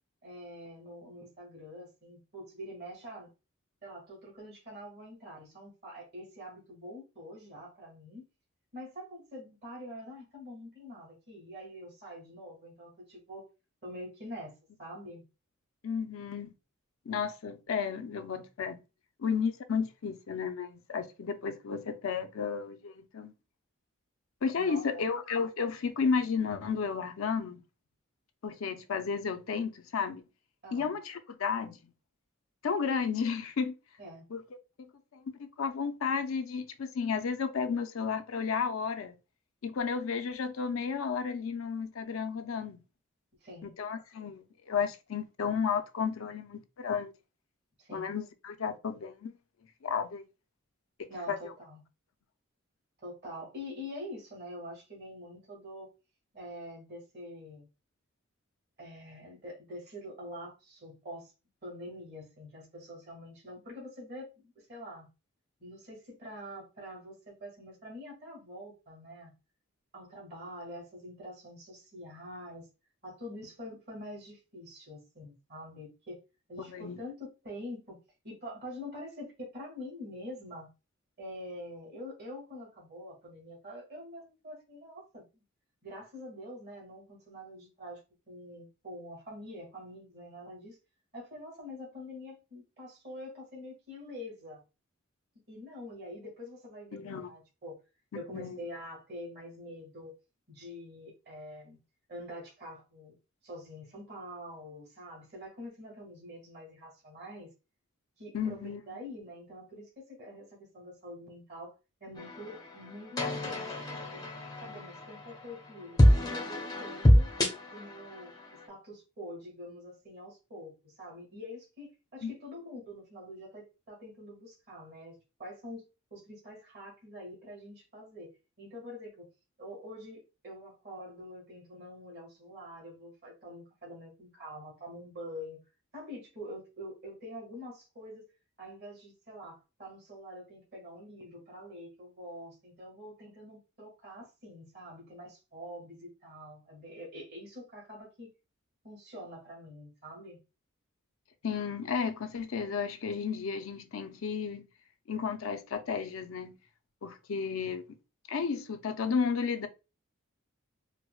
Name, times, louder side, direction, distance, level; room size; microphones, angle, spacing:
voice 1, 0.2-3.3 3.8-8.2 8.7-13.5 13.8-15.2 24.5-25.0 30.6-30.9 34.0-34.3 43.4-43.7 47.8-48.1 51.1-51.8 53.0-55.9 56.3-57.7 58.8-61.3 61.6-65.1 65.6-69.3 69.9-72.7 73.0-76.2 76.5-78.0 78.2-80.7 81.2-85.4 85.8-88.0 88.3-90.8 91.1-94.6 95.5-97.8 98.1-100.1 100.5-101.8 102.1-103.1 103.4-107.5 108.2-111.7 112.0-114.2 114.6-117.3 117.7-125.8 126.1-128.3 128.6-129.3 129.6-135.6 135.9-138.2 138.6-148.3 148.8-150.4, equal, 45° right, 1.7 m, -45 dB
voice 2, 15.8-16.5 17.1-18.8 19.2-23.3 24.4-27.6 28.4-30.2 30.7-31.8 32.6-33.8 34.3-34.4 35.1-39.2 39.6-42.8 43.6-47.1 47.9-49.3 49.8-50.2 51.0-51.5 76.6-77.0 96.9-97.3 98.1-98.6 108.3-109.0 122.2-122.3 151.4-154.7 155.1-156.6 157.0-157.8 158.3-159.7, left 6 dB, 70° left, 0.4 m, -33 dB
sound 1, 112.2-118.7, equal, 20° left, 0.6 m, -27 dB
4.5 x 2.1 x 2.2 m
head